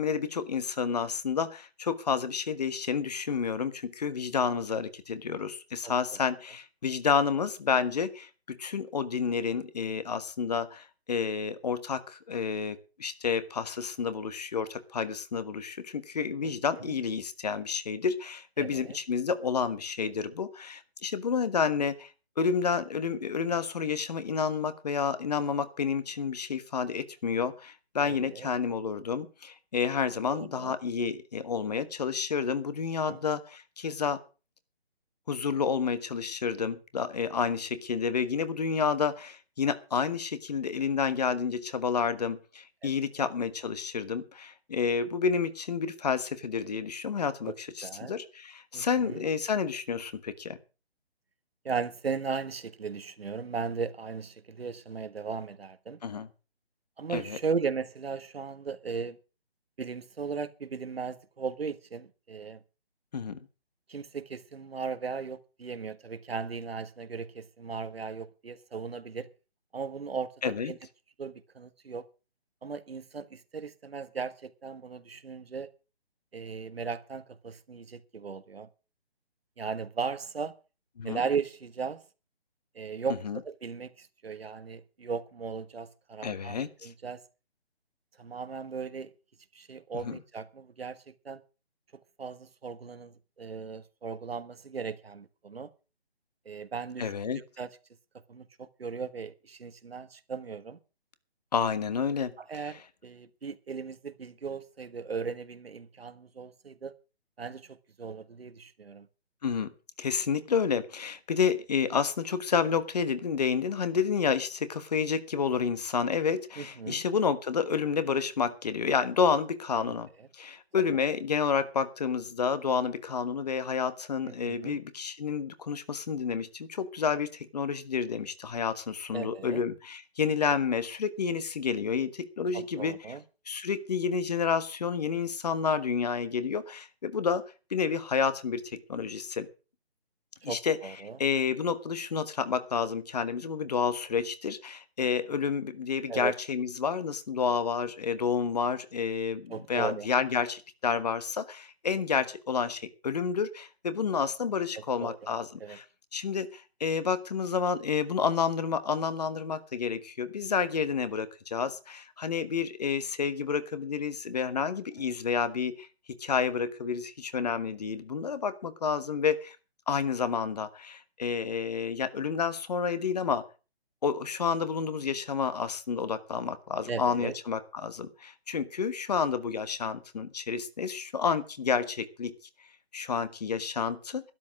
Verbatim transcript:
Birçok insanın aslında çok fazla bir şey değişeceğini düşünmüyorum. Çünkü vicdanımızla hareket ediyoruz. Esasen vicdanımız bence bütün o dinlerin, eee, aslında, eee, ortak, eee, işte, pastasında buluşuyor, ortak paydasında buluşuyor. Çünkü Hı vicdan hı. iyiliği isteyen bir şeydir ve bizim Evet. içimizde olan bir şeydir bu. İşte, bu nedenle ölümden ölüm ölümden sonra yaşama inanmak veya inanmamak benim için bir şey ifade etmiyor. Ben yine Evet. kendim olurdum. Eee, her zaman daha Tamam. iyi, eee, olmaya çalışırdım. Bu Hı. dünyada keza huzurlu olmaya çalışırdım da eee, aynı şekilde ve yine bu dünyada yine aynı şekilde elimden geldiğince çabalardım, iyilik Evet. yapmaya çalışırdım. Eee, bu benim için bir felsefedir diye düşünüyorum, hayata Çok bakış güzel. açısıdır. Hı Sen, hı. eee, sen ne düşünüyorsun peki? Yani, seninle aynı şekilde düşünüyorum. Ben de aynı şekilde yaşamaya devam ederdim. Hı hı. Ama Evet. şöyle, mesela şu anda, eee, bilimsel olarak bir bilinmezlik olduğu için, eee, Hı hı. kimse kesin var veya yok diyemiyor. Tabii kendi inancına göre kesin var veya yok diye savunabilir ama bunun ortada elle Evet. tutulur bir kanıtı yok. Ama insan ister istemez gerçekten bunu düşününce, eee, meraktan kafasını yiyecek gibi oluyor. Yani, varsa Hı hı. neler yaşayacağız? Eee, Hı yoksa hı. da bilmek istiyor. Yani, yok mu olacağız, karanlığa mı Evet. gömüleceğiz, tamamen böyle hiçbir şey Hı hı. olmayacak mı? Bu gerçekten çok fazla sorgulanıl eee, sorgulanması gereken bir konu. Eee, ben Evet. düşündükçe açıkçası kafamı çok yoruyor ve işin içinden çıkamıyorum. Aynen öyle. Eğer, eee, bir elimizde bilgi olsaydı, öğrenebilme imkânımız olsaydı bence çok güzel olurdu diye düşünüyorum. Hı hı. Kesinlikle öyle. Bir de, eee, aslında çok güzel bir noktaya dedin değindin. Hani, dedin ya, işte, "Kafayı yiyecek gibi olur insan." Evet, Hı hı. işte, bu noktada ölümle barışmak geliyor. Yani doğanın bir kanunu. Evet. Tabii. Ölüme genel olarak baktığımızda doğanın bir kanunu ve hayatın, Hı eee, hı. bir bir kişinin konuşmasını dinlemiştim. Çok güzel bir teknolojidir demişti hayatın sunduğu Evet. ölüm, yenilenme, sürekli yenisi geliyor. Eee, teknoloji Çok gibi doğru. sürekli yeni jenerasyon, yeni insanlar dünyaya geliyor ve bu da bir nevi hayatın bir teknolojisi. Çok İşte, doğru. eee, bu noktada şunu hatırlatmak lazım kendimize, bu bir doğal süreçtir. Hı. Eee, ölüm b diye bir Evet. gerçeğimiz var. Nasıl doğa var, eee, doğum var, eee, Çok veya doğru. diğer gerçeklikler varsa en gerçek olan şey ölümdür ve bununla aslında barışık Çok olmak doğru. lazım. Evet. Şimdi, eee, baktığımız zaman, eee, bunu anlamdırma anlamlandırmak da gerekiyor. Bizler geride ne bırakacağız? Hani, bir, eee, sevgi bırakabiliriz ve herhangi bir iz veya bir hikâye bırakabiliriz, hiç önemli değil. Bunlara bakmak lazım ve aynı zamanda, eee, ya, ölümden sonraya değil ama o şu anda bulunduğumuz yaşama aslında odaklanmak lazım, anı Evet. yaşamak lazım. Çünkü şu anda bu yaşantının içerisindeyiz. Şu anki gerçeklik, şu anki yaşantı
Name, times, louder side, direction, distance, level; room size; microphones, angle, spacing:
voice 1, 0.0-22.1 22.4-34.2 35.3-50.6 56.0-56.3 57.1-57.4 63.1-63.4 70.4-70.7 81.0-81.2 83.2-83.4 86.2-86.9 90.0-90.2 97.0-97.4 101.5-102.3 109.4-109.7 110.0-120.1 120.3-133.2 133.5-137.4 137.7-139.5 140.4-140.8 141.2-155.8 156.1-165.9 166.2-169.6 169.9-173.4 174.0-182.3 182.9-184.2, left 6 dB, 40° left, 1.3 m, -30 dB
voice 2, 18.6-19.0 28.0-28.5 30.3-30.7 33.1-33.2 42.8-42.9 43.2-43.3 47.4-47.5 47.8-48.1 48.7-49.2 51.6-56.0 57.0-59.2 59.8-62.6 63.9-69.3 69.7-70.8 71.2-72.0 72.6-75.7 76.3-78.7 79.6-80.5 81.0-82.0 82.7-83.2 83.4-87.2 88.2-89.1 89.5-91.4 92.2-95.7 96.4-97.1 97.6-97.7 98.3-100.8 102.4-106.9 107.4-109.1 116.6-117.0 119.8-119.9 120.8-120.9 124.3-124.8 129.1-129.6 132.5-133.2 140.4-141.2 145.0-145.1 146.1-146.3 149.5-150.1 155.0-155.2 155.6-155.8 165.1-165.2 176.9-177.3, right 5 dB, 65° right, 1.5 m, -37 dB
12.5 x 10.5 x 6.2 m
figure-of-eight pair, 160°, 32 cm